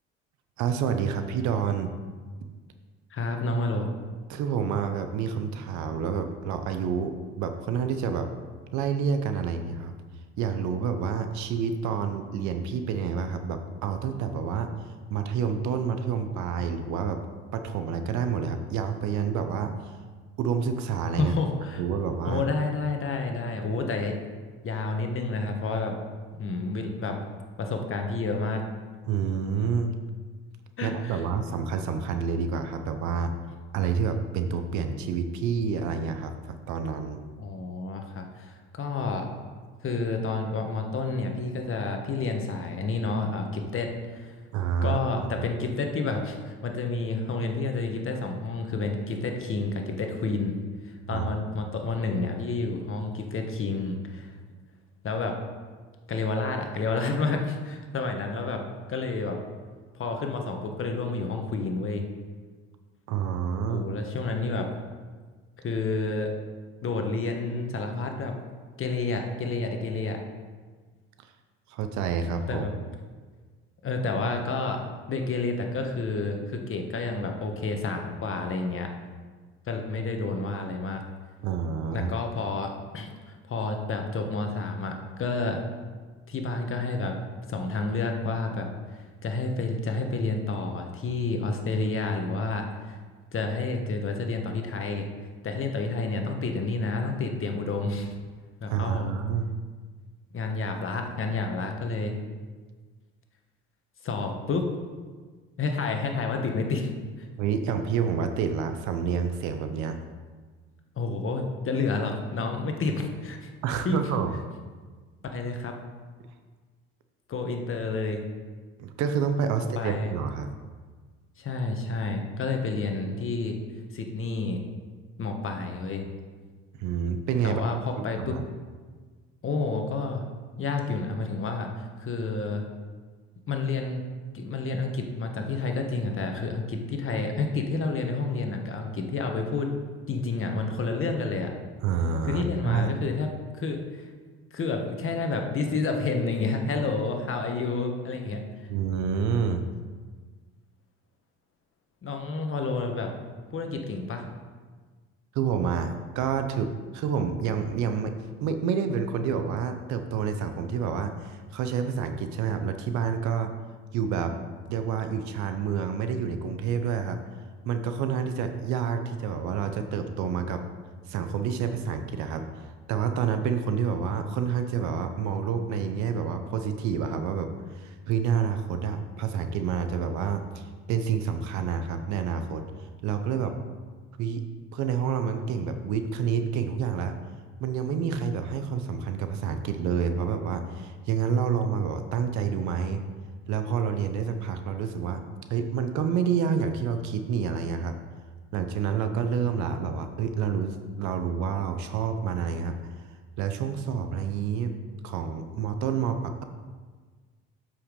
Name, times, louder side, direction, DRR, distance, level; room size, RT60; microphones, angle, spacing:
voice 1, 0.6-1.9 4.3-8.3 8.7-9.9 10.4-14.7 15.1-17.2 17.5-19.9 20.4-21.3 21.8-22.4 29.1-29.9 30.8-33.3 33.7-37.2 44.5-45.2 51.1-51.3 63.1-63.8 71.7-72.7 81.4-82.1 98.7-99.5 107.4-110.0 113.6-114.3 118.8-120.5 126.8-127.6 128.0-128.4 141.8-143.1 148.7-149.6 155.3-158.2 158.4-163.5 163.9-164.3 164.7-167.2 167.6-170.6 171.1-182.6 183.0-183.5 184.2-184.5 184.7-187.1 187.6-193.0 193.5-195.2 195.5-198.0 198.5-202.8 203.4-204.7 205.0-206.4, right 7 dB, 65° right, 8 dB, 0.8 m, -28 dB
voice 2, 3.1-3.9 21.2-21.8 22.2-24.2 24.6-25.9 26.3-27.2 27.6-28.6 30.8-31.2 37.4-39.3 39.8-44.3 44.8-50.6 50.8-54.3 55.0-55.3 56.1-58.6 58.9-59.4 59.9-62.1 63.7-64.7 65.6-66.3 66.8-68.3 68.8-70.2 72.5-72.7 73.8-78.9 79.6-81.0 81.9-85.6 86.3-87.2 87.5-93.0 93.3-95.1 95.4-98.1 98.6-99.1 100.3-102.1 104.0-104.7 105.6-106.9 107.2-107.3 111.0-114.0 115.3-115.7 117.3-118.2 119.7-120.1 121.4-123.6 123.9-124.6 125.2-126.1 127.4-128.4 129.4-130.2 130.6-132.6 133.5-134.0 134.3-139.7 140.1-141.5 142.3-144.1 144.5-148.7 152.0-153.1 153.5-154.3, left 3 dB, 40° left, 4 dB, 1.5 m, -30 dB
7.9 x 5.8 x 5.3 m, 1.4 s
hypercardioid pair, 65°, 31 cm